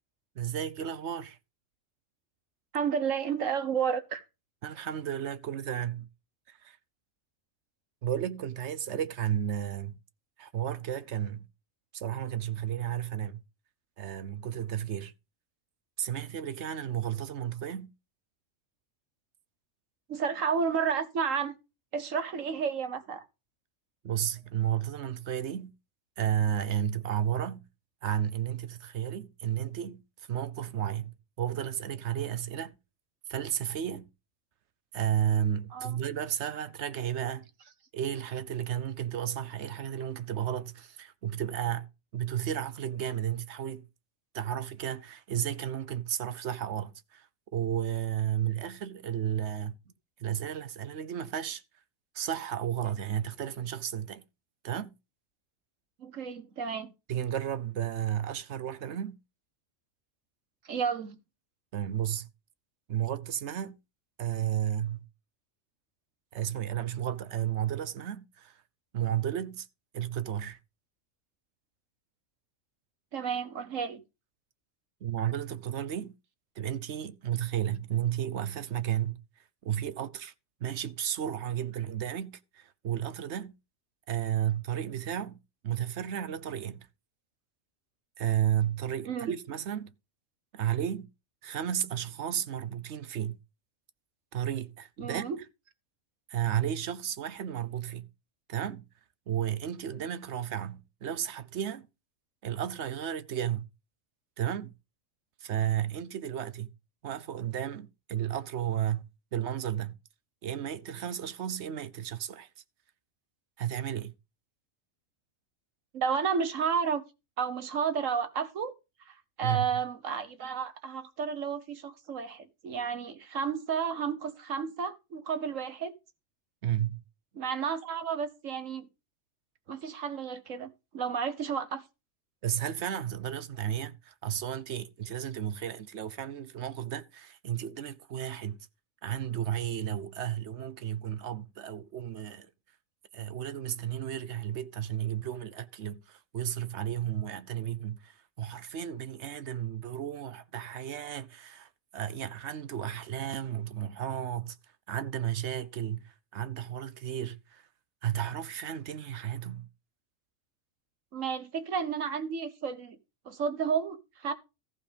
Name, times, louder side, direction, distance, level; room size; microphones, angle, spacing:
voice 1, 0.4-1.4 4.6-6.1 6.5-6.8 8.0-10.0 10.4-11.5 11.9-13.4 14.0-15.1 16.0-17.9 24.0-25.7 26.2-27.6 28.0-30.0 30.3-32.8 33.3-34.1 34.9-37.5 37.9-43.9 44.3-49.8 50.2-51.6 52.1-54.2 54.6-54.9 57.1-59.2 61.7-62.3 62.9-63.8 64.2-65.1 66.3-68.6 68.9-69.7 69.9-70.6 75.0-76.1 76.6-79.2 79.6-80.3 80.6-83.5 84.1-86.9 88.2-89.9 90.5-91.1 91.4-93.4 94.3-95.3 96.3-98.1 98.5-98.9 99.3-101.9 102.4-103.7 104.4-104.7 105.4-106.7 107.0-109.0 109.3-110.0 110.4-112.5 113.6-114.1 119.4-119.7 126.6-127.0 132.4-138.6 139.0-142.5 143.1-154.6 154.9-157.6 158.0-159.7, right 10 dB, 65° right, 1.0 m, -33 dB
voice 2, 2.7-4.2 20.1-21.5 21.9-23.2 35.7-36.0 56.0-56.9 60.6-61.2 73.1-74.0 89.0-89.3 95.0-95.4 115.9-117.0 117.4-118.7 119.0-125.9 127.3-128.9 129.7-131.8 161.1-163.0 163.2-164.3, right 6 dB, 85° right, 1.5 m, -31 dB
14.5 x 5.3 x 5.1 m
omnidirectional pair, 1.3 m